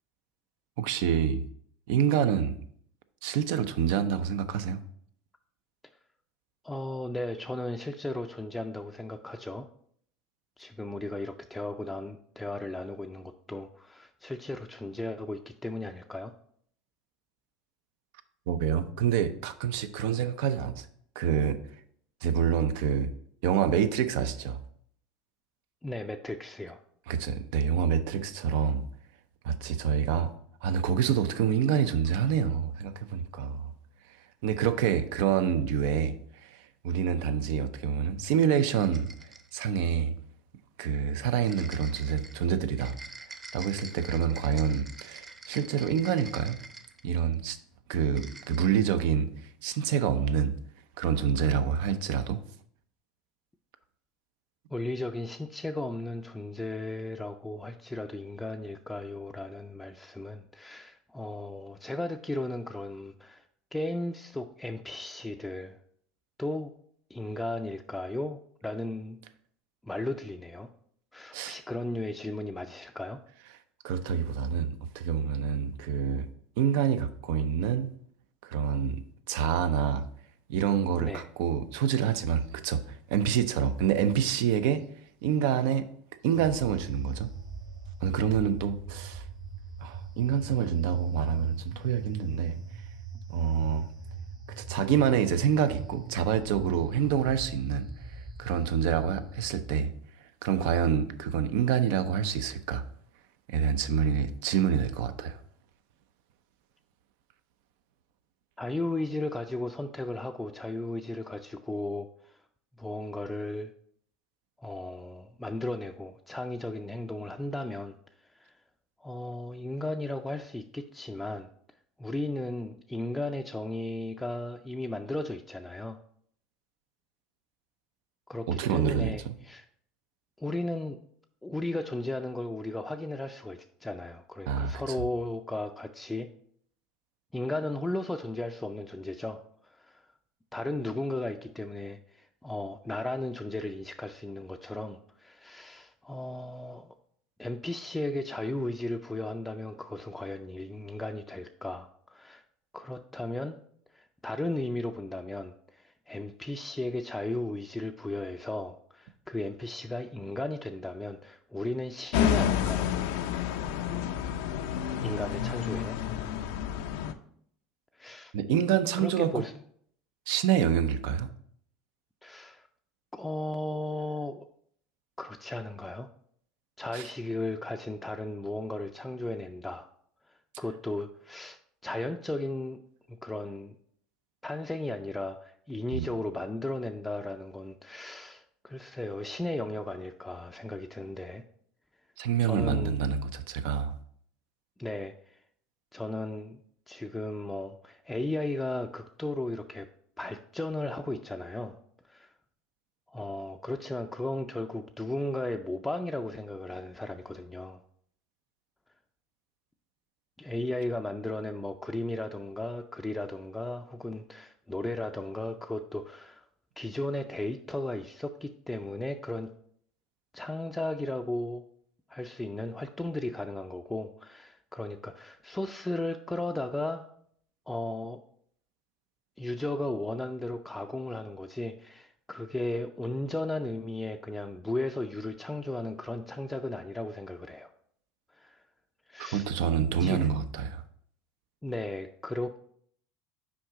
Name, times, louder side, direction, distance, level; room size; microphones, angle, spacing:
voice 1, 0.8-1.4 1.9-2.6 3.2-4.8 18.5-20.9 21.2-21.6 22.2-23.1 23.4-24.6 27.1-28.8 29.4-30.3 30.6-33.7 34.4-36.2 36.4-40.1 40.8-42.9 43.3-46.6 47.0-47.6 47.9-50.5 51.0-52.4 71.3-71.6 73.8-76.3 76.6-77.9 78.4-79.0 79.3-80.0 80.5-84.8 85.2-85.9 86.2-87.3 88.0-89.2 89.8-92.6 93.3-93.9 94.6-97.9 98.4-99.9 100.4-102.8 103.5-105.4 128.5-129.3 134.5-135.0 168.3-169.4 170.3-171.3 176.9-177.1 185.9-186.1 192.2-193.9 239.2-240.8, right 8 dB, 75° right, 0.5 m, -27 dB
voice 2, 6.6-9.7 10.6-16.3 25.8-26.8 54.7-63.4 63.7-65.8 66.4-66.7 67.1-69.2 69.8-70.7 71.1-73.2 81.0-81.3 108.6-112.4 112.8-113.7 114.6-118.0 118.3-118.6 119.0-121.5 122.0-126.0 128.3-129.6 130.4-131.0 131.4-136.3 137.3-140.1 140.5-146.9 147.4-152.4 152.7-153.6 153.9-162.9 165.0-166.0 167.9-168.3 169.0-169.5 172.2-172.7 173.1-174.4 175.2-176.1 176.8-179.9 180.6-182.8 183.1-183.8 184.4-191.4 192.4-193.0 194.8-195.4 195.9-196.6 196.9-199.9 200.2-201.8 202.1-202.3 203.1-207.8 210.4-216.4 216.8-219.5 220.3-221.6 222.1-227.1 227.7-228.2 229.4-237.7 238.3-238.6 239.1-239.5 240.0-240.3 241.6-242.6, left 2 dB, 10° left, 0.4 m, -35 dB
sound 1, 38.5-39.7 41.4-47.3 48.0-48.9, right 3 dB, 25° right, 0.7 m, -47 dB
sound 2, 86.3-99.9, right 4 dB, 55° right, 1.2 m, -42 dB
sound 3, 162.1-167.1, left 9 dB, 80° left, 0.4 m, -29 dB
6.1 x 4.7 x 3.6 m
supercardioid pair, 105°, 0 cm